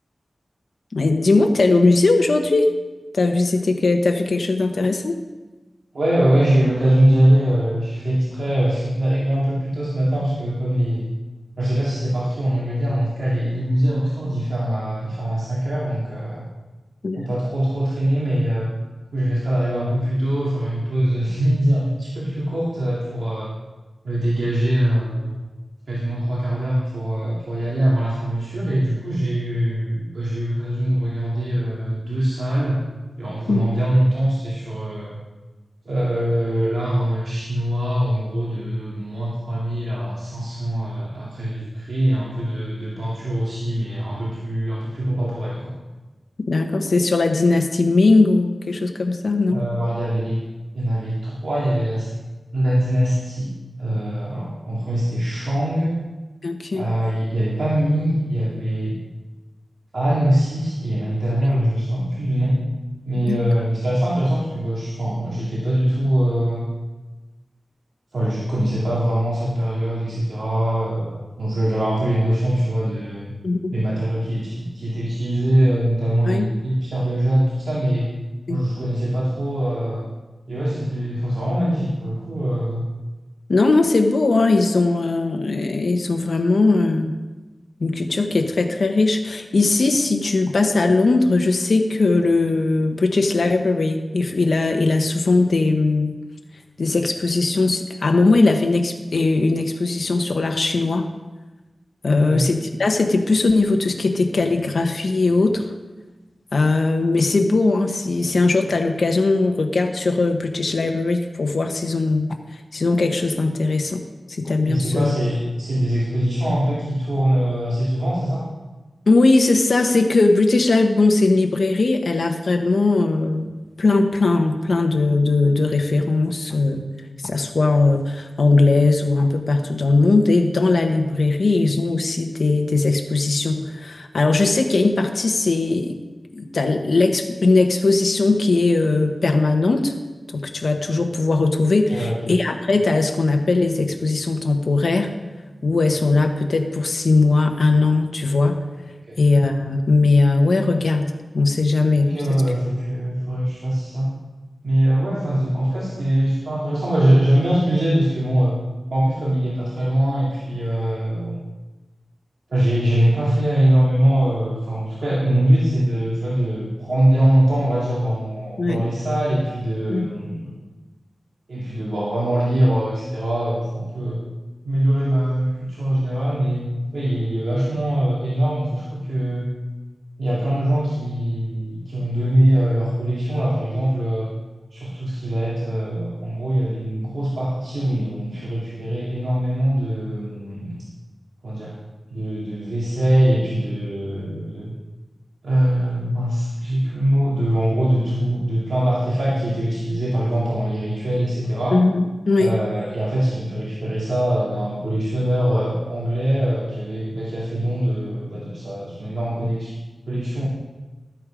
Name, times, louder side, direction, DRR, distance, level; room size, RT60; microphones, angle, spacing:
voice 1, 0.9-2.7 3.1-5.2 17.0-17.2 33.5-33.6 46.5-49.6 56.4-56.9 63.2-63.7 73.4-73.7 76.3-76.5 78.5-78.6 83.5-87.2 87.8-96.1 96.8-101.1 102.0-105.7 106.5-112.3 112.7-114.0 114.3-115.1 119.1-123.5 123.8-126.9 127.2-136.0 136.3-139.9 140.3-145.1 145.6-148.6 149.2-152.4 168.6-168.8 169.9-170.1 201.7-202.6, left 3 dB, 75° left, 4 dB, 1.0 m, -19 dB
voice 2, 5.9-11.1 11.6-16.4 17.1-18.7 19.1-23.5 24.0-25.3 25.9-32.8 33.2-35.2 35.9-45.7 49.5-50.4 50.7-52.1 52.5-53.5 53.8-56.0 56.7-58.9 59.9-62.6 63.1-66.6 68.1-73.3 73.7-78.1 78.5-80.1 80.5-82.8 102.2-102.4 114.7-118.4 141.9-142.2 149.1-149.2 152.0-154.1 154.6-158.5 158.9-161.4 162.5-170.5 171.5-174.2 174.6-176.7 176.9-179.5 180.2-184.3 184.7-190.8 191.4-191.7 192.1-194.7 195.4-201.8 202.4-209.7 210.1-210.5, right 1 dB, 75° right, -7 dB, 2.3 m, -22 dB
13.0 x 7.9 x 5.1 m, 1.2 s
wide cardioid pair, 85°, 0 cm